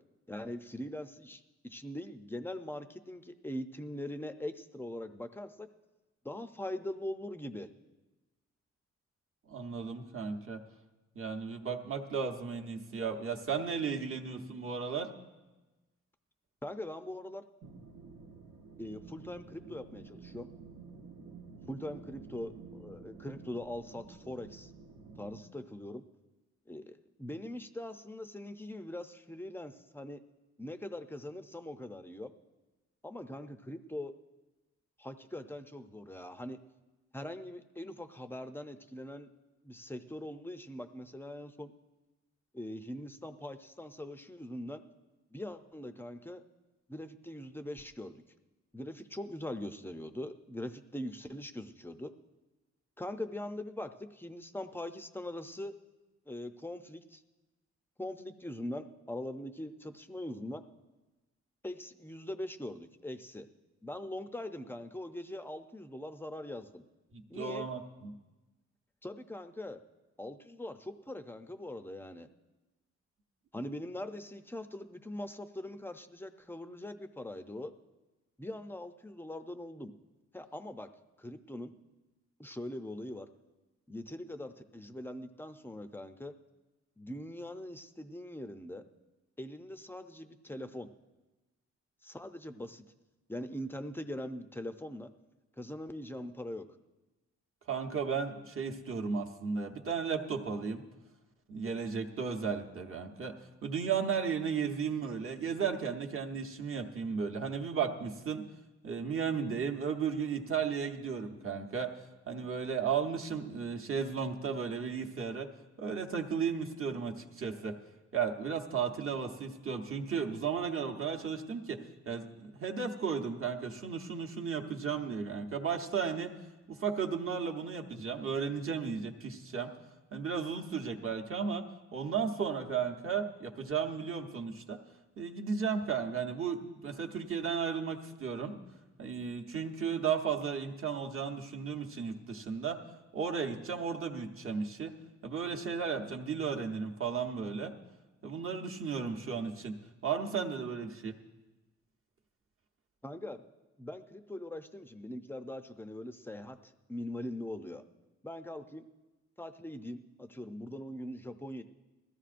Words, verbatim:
Yani freelance iş için değil, genel marketing eğitimlerine ekstra olarak bakarsak daha faydalı olur gibi. Anladım kanka. Yani bir bakmak lazım en iyisi ya. Ya sen neyle ilgileniyorsun bu aralar? Kanka ben bu aralar e, full time kripto yapmaya çalışıyorum. Full time kripto, e, kriptoda al sat, forex tarzı takılıyorum. E, benim işte aslında seninki gibi biraz freelance, hani ne kadar kazanırsam o kadar yiyor. Ama kanka kripto hakikaten çok zor ya. Hani herhangi bir en ufak haberden etkilenen bir sektör olduğu için, bak mesela en son e, Hindistan-Pakistan savaşı yüzünden bir anda kanka grafikte yüzde beş gördük. Grafik çok güzel gösteriyordu. Grafikte yükseliş gözüküyordu. Kanka bir anda bir baktık Hindistan-Pakistan arası e, konflikt konflikt yüzünden, aralarındaki çatışma yüzünden eksi yüzde beş gördük. Eksi. Ben long'daydım kanka. O gece altı yüz dolar zarar yazdım. Niye? Tabii kanka. altı yüz dolar çok para kanka bu arada yani. Hani benim neredeyse iki haftalık bütün masraflarımı karşılayacak, coverlayacak bir paraydı o. Bir anda altı yüz dolardan oldum. He, ama bak kriptonun şöyle bir olayı var. Yeteri kadar tecrübelendikten sonra kanka dünyanın istediğin yerinde elinde sadece bir telefon, sadece basit, yani internete gelen bir telefonla kazanamayacağım para yok. Kanka ben şey istiyorum aslında ya. Bir tane laptop alayım. Gelecekte özellikle kanka. Bu dünyanın her yerine gezeyim böyle. Gezerken de kendi işimi yapayım böyle. Hani bir bakmışsın e, Miami'deyim. Öbür gün İtalya'ya gidiyorum kanka. Hani böyle almışım e, şezlongda böyle bilgisayarı. Öyle takılayım istiyorum açıkçası. Ya biraz tatil havası istiyorum. Çünkü bu zamana kadar o kadar çalıştım ki ya, hedef koydum kanka. Şunu şunu şunu yapacağım diye kanka. Başta hani ufak adımlarla bunu yapacağım. Öğreneceğim iyice, pişeceğim. Yani biraz uzun sürecek belki ama ondan sonra kanka yapacağımı biliyorum sonuçta. E, gideceğim kanka. Hani bu mesela Türkiye'den ayrılmak istiyorum. E, çünkü daha fazla imkan olacağını düşündüğüm için yurt dışında oraya gideceğim, orada büyüteceğim işi. E, böyle şeyler yapacağım, dil öğrenirim falan böyle. E, bunları düşünüyorum şu an için. Var mı sende de böyle bir şey? Kanka ben kripto ile uğraştığım için benimkiler daha çok hani böyle seyahat minimalinde oluyor. Ben kalkayım tatile gideyim, atıyorum buradan on gün Japonya'ya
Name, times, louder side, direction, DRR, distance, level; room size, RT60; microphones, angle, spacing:
voice 1, 0.3-5.7 6.2-7.7 16.6-17.4 18.8-20.5 21.7-24.7 25.2-26.0 26.7-30.2 30.6-32.3 33.0-34.1 35.0-36.6 37.1-39.3 39.6-41.7 42.5-44.8 45.3-46.4 46.9-48.2 48.7-52.1 53.0-55.7 56.3-57.2 58.0-60.6 61.6-63.5 63.8-66.8 67.3-67.7 69.0-69.8 70.2-72.3 73.5-77.7 78.4-79.9 80.3-80.9 81.2-81.7 82.4-83.3 83.9-86.3 87.0-88.8 89.4-90.9 92.0-92.8 93.3-95.1 95.6-96.7 153.0-153.4 153.8-157.8 158.2-158.8 159.4-161.6, left 1 dB, 5° left, 8 dB, 0.5 m, -42 dB
voice 2, 9.5-10.6 11.1-15.1 67.1-68.1 97.7-100.8 101.5-103.3 103.6-108.4 108.8-111.9 112.3-115.5 115.8-117.7 118.1-121.8 122.1-126.3 126.7-129.7 130.1-131.6 131.9-134.8 135.2-138.5 139.0-142.8 143.1-144.9 145.2-147.7 148.2-149.7 150.0-151.1, right 6 dB, 45° right, 3 dB, 1.0 m, -34 dB
sound 1, 17.6-25.4, right 4 dB, 80° right, 1.0 m, -51 dB
21.0 x 14.5 x 2.5 m, 1.1 s
wide cardioid pair, 155°, 29 cm